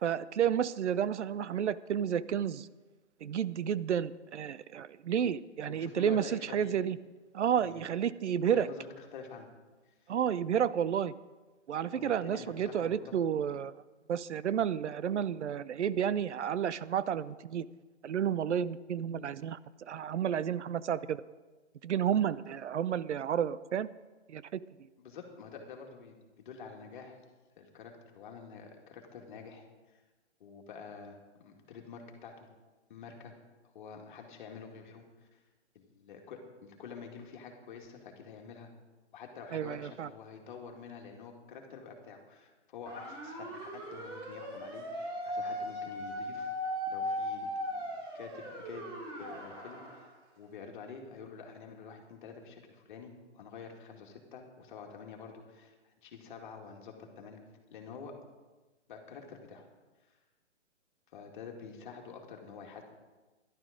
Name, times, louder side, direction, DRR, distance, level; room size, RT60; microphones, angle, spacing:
voice 1, 0.0-2.7 3.2-7.0 7.3-8.7 10.1-11.1 11.7-13.7 14.1-17.7 18.0-21.2 21.8-23.9 24.3-24.6 39.5-40.1, right 9 dB, 75° right, 17 dB, 0.7 m, -31 dB
voice 2, 5.6-6.8 7.5-7.8 8.5-9.5 10.1-10.2 11.9-13.2 25.0-27.2 27.6-30.0 30.4-31.2 31.4-32.5 32.9-33.3 33.7-35.3 35.7-38.7 39.1-46.5 46.9-48.9 49.2-57.4 57.7-58.1 58.9-59.7 60.0-60.1 61.1-62.8, left 5 dB, 45° left, 2 dB, 2.2 m, -48 dB
sound 1, 42.9-50.1, equal, 25° right, 2.5 m, -38 dB
12.5 x 11.5 x 5.1 m, 1.2 s
hypercardioid pair, 155°, 35 cm